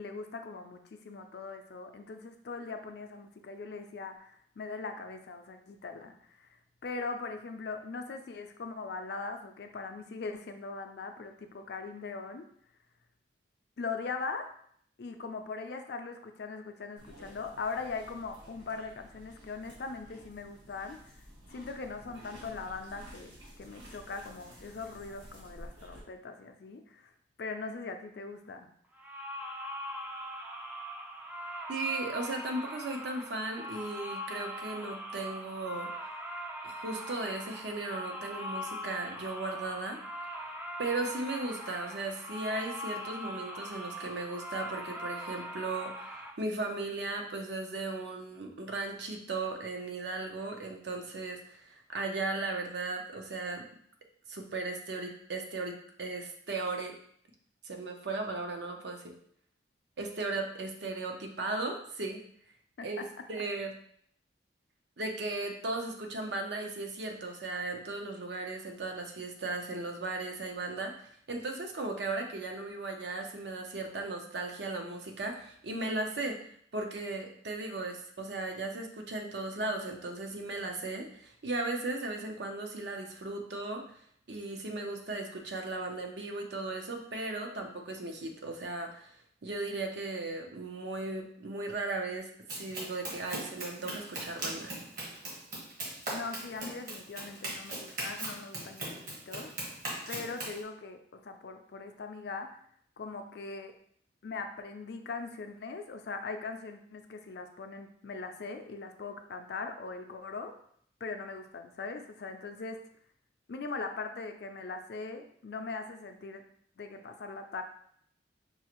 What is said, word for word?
le gusta como muchísimo todo eso. Entonces todo el día ponía esa música. Yo le decía, me duele la cabeza, o sea, quítala. Pero, por ejemplo, no sé si es como baladas o qué, para mí sigue siendo banda, pero tipo Karim León, lo odiaba y como por ella estarlo escuchando, escuchando, escuchando, ahora ya hay como un par de canciones que honestamente sí me gustan. Siento que no son tanto la banda que, que me choca, como esos ruidos como de las trompetas y así, pero no sé si a ti te gusta. Sí, o sea, tampoco soy tan fan y creo que no tengo, justo de ese género, no tengo música yo guardada, pero sí me gusta, o sea, sí hay ciertos momentos en los que me gusta porque, por ejemplo, mi familia pues es de un ranchito en Hidalgo, entonces allá la verdad, o sea, súper esteori, esteori, esteori, se me fue la palabra, no lo puedo decir, Estereo, estereotipado, sí, este, de que todos escuchan banda y sí es cierto, o sea, en todos los lugares, en todas las fiestas, en los bares hay banda. Entonces como que ahora que ya no vivo allá sí me da cierta nostalgia la música y me la sé, porque te digo, es, o sea, ya se escucha en todos lados, entonces sí me la sé y a veces, de vez en cuando sí la disfruto y sí me gusta escuchar la banda en vivo y todo eso, pero tampoco es mi hit, o sea, yo diría que muy, muy rara vez sí digo de que, ay, se me antoja escuchar banda. No, sí, a mí definitivamente no me gusta, no me gusta ni un poquito, pero te digo que, o sea, por, por esta amiga, como que me aprendí canciones, o sea, hay canciones que si las ponen me las sé y las puedo cantar, o el coro, pero no me gustan, ¿sabes? O sea, entonces, mínimo la parte de que me las sé no me hace sentir de que pasarla tan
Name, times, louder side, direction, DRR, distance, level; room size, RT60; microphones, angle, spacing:
voice 1, 0.0-6.5 6.8-12.5 13.8-14.5 15.0-21.1 21.5-27.1 27.4-28.7 62.8-63.1 96.1-99.5 100.1-102.6 103.0-103.8 104.2-110.5 111.0-112.8 113.5-116.5 116.8-117.6, left 4 dB, 60° left, 6 dB, 0.4 m, -40 dB
sound 1, 17.0-26.0, equal, 90° right, 1.6 m, -52 dB
sound 2, 28.9-46.3, equal, 10° right, 0.3 m, -41 dB
voice 2, 31.7-36.1 36.6-40.0 40.8-53.6 54.3-56.9 57.6-59.1 60.0-62.2 62.8-63.7 65.0-70.9 71.3-76.4 76.7-83.8 84.3-89.1 89.4-94.7, right 2 dB, 65° right, 3 dB, 0.6 m, -36 dB
Run, 92.5-100.6, right 1 dB, 45° right, 1.1 m, -39 dB
5.4 x 2.4 x 3.0 m, 0.64 s
head